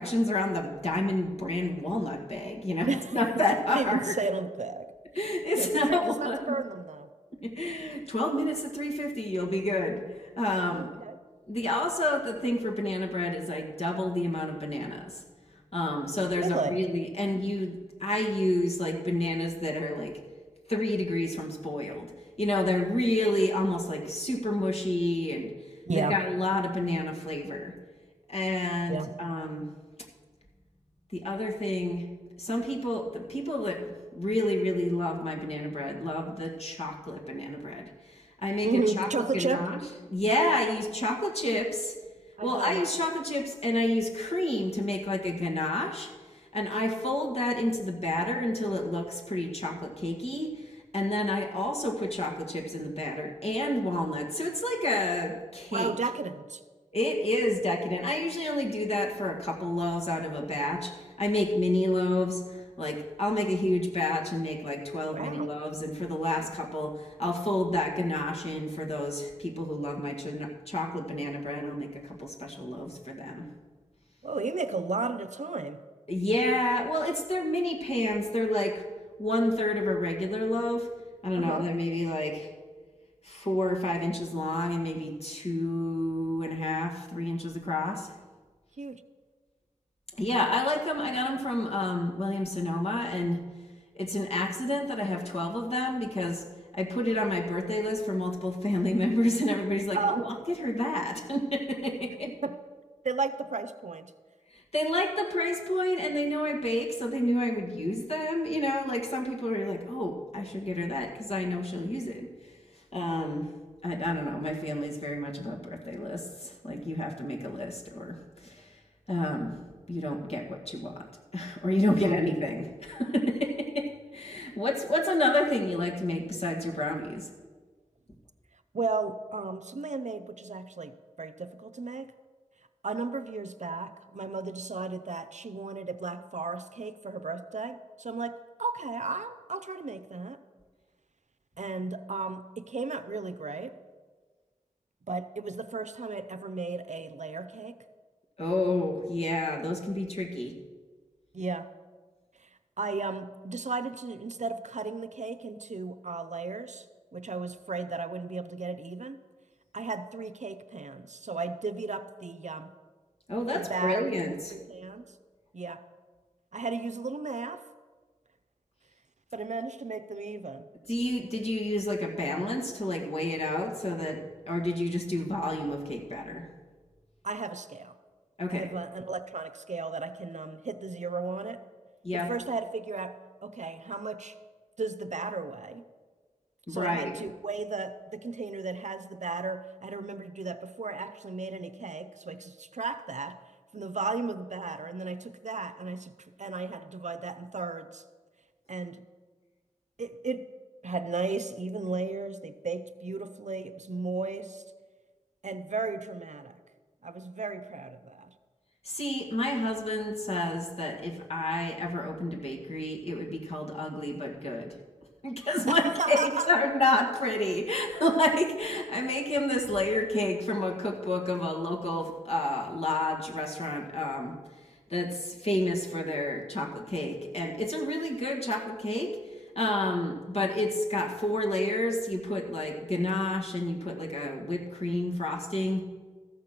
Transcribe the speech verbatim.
directions around the Diamond brand walnut bag. You know, it's not that hard. Salem bag. It's yeah, not. It's not to burn them though. Twelve minutes to three fifty, you'll be good. Um, okay. The also the thing for banana bread is I double the amount of bananas. Um, so there's really? a really and you I use like bananas that are like three degrees from spoiled. You know, they're really almost like super mushy and yeah. they've got a lot of banana flavor. And yeah. um, the other thing, some people, the people that really, really love my banana bread, love the chocolate banana bread. I make mm-hmm. a chocolate, chocolate ganache. Chip? Yeah, I use chocolate chips. Well, I use chocolate chips and I use cream to make like a ganache. And I fold that into the batter until it looks pretty chocolate cakey. And then I also put chocolate chips in the batter and walnuts. So it's like a cake. Wow, decadent. It is decadent. I usually only do that for a couple loaves out of a batch. I make mini loaves. Like I'll make a huge batch and make like twelve wow. mini loaves. And for the last couple, I'll fold that ganache in for those people who love my ch chocolate banana bread. I'll make a couple special loaves for them. Oh, you make a lot at a time. Yeah, well, it's their mini pans. They're like one third of a regular loaf. I don't know, they're maybe like four or five inches long and maybe two and a half, three inches across. Huge. Yeah, I like them. I got them from um, Williams Sonoma, and it's an accident that I have twelve of them because I put it on my birthday list for multiple family members, and everybody's like, oh, I'll get her that. They like the price point. They like the price point, and they know I bake, so they knew I would use them. You know, like some people are like, oh, I should get her that because I know she'll use it. Um, I, I don't know. My family's very much about birthday lists. Like you have to make a list or um, you don't get what you want or you don't get anything. What's, what's another thing you like to make besides your brownies? Well, um, something I made, which is actually very difficult to make. A number of years back, my mother decided that she wanted a Black Forest cake for her birthday. So I'm like, okay, I'll, I'll try to make that. And um, it came out really great. But it was the first time I'd ever made a layer cake. Oh, yeah, those can be tricky. Yeah. I um, decided to, instead of cutting the cake into uh, layers, which I was afraid that I wouldn't be able to get it even, I had three cake pans, so I divvied up the um. Oh, that's brilliant. Pans. Yeah, I had to use a little math, but I managed to make them even. Do you did you use like a balance to like weigh it out so that, or did you just do volume of cake batter? I have a scale. Okay. I have an electronic scale that I can um, hit the zero on it. Yeah. But first, I had to figure out, okay, how much does the batter weigh? So right. I had to weigh the, the container that has the batter. I had to remember to do that before I actually made any cake, so I could subtract that from the volume of the batter, and then I took that and I and I had to divide that in thirds, and it it had nice even layers. They baked beautifully. It was moist and very dramatic. I was very proud of that. See, my husband says that if I ever opened a bakery, it would be called Ugly But Good. Because my cakes are not pretty. Like, I make him this layer cake from a cookbook of a local uh, lodge restaurant um, that's famous for their chocolate cake. And it's a really good chocolate cake, um, but it's got four layers. You put like ganache and you put like a whipped cream frosting.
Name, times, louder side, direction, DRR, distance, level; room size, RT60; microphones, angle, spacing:
voice 1, 0.0-4.2 5.2-6.6 7.4-11.0 11.5-15.2 15.7-20.2 20.7-22.1 22.4-25.5 25.9-27.7 28.3-29.7 31.1-32.1 32.4-39.1 39.3-39.8 40.1-41.9 42.4-55.9 56.9-73.5 76.1-78.8 79.2-80.9 81.2-82.5 83.2-88.1 90.2-93.4 93.9-96.4 96.7-102.3 104.5-112.3 112.9-113.5 113.8-118.8 119.1-119.6 119.9-127.3 148.4-150.5 163.3-164.6 170.9-174.2 174.5-176.5 178.4-178.7 182.0-182.3 186.7-187.1 208.8-214.7 215.2-224.4 224.9-229.1 229.6-235.9, left 1 dB, 55° left, -1 dB, 1.9 m, -30 dB
voice 2, 2.9-3.2 3.7-4.9 5.6-7.1 10.7-11.1 16.4-16.8 25.9-26.2 28.9-29.1 38.6-39.7 42.4-42.9 48.1-48.5 55.7-56.6 65.1-65.6 66.4-66.5 74.2-75.8 81.4-81.7 88.8-89.0 99.9-100.3 102.4-102.6 103.0-104.1 121.9-122.2 128.7-132.1 132.8-140.4 141.6-143.7 145.1-147.7 151.3-151.7 152.8-156.8 157.1-159.2 159.7-162.7 163.5-165.0 165.5-165.8 166.5-167.6 169.3-170.7 177.2-177.9 178.5-181.6 182.1-184.3 184.8-185.8 186.7-193.4 193.7-198.0 198.7-199.0 200.0-200.4 200.8-204.6 205.4-206.6 207.0-208.3 215.7-216.5, right 4 dB, 70° right, 11 dB, 0.6 m, -34 dB
14.0 x 6.6 x 5.8 m, 1.4 s
wide cardioid pair, 55°, 13 cm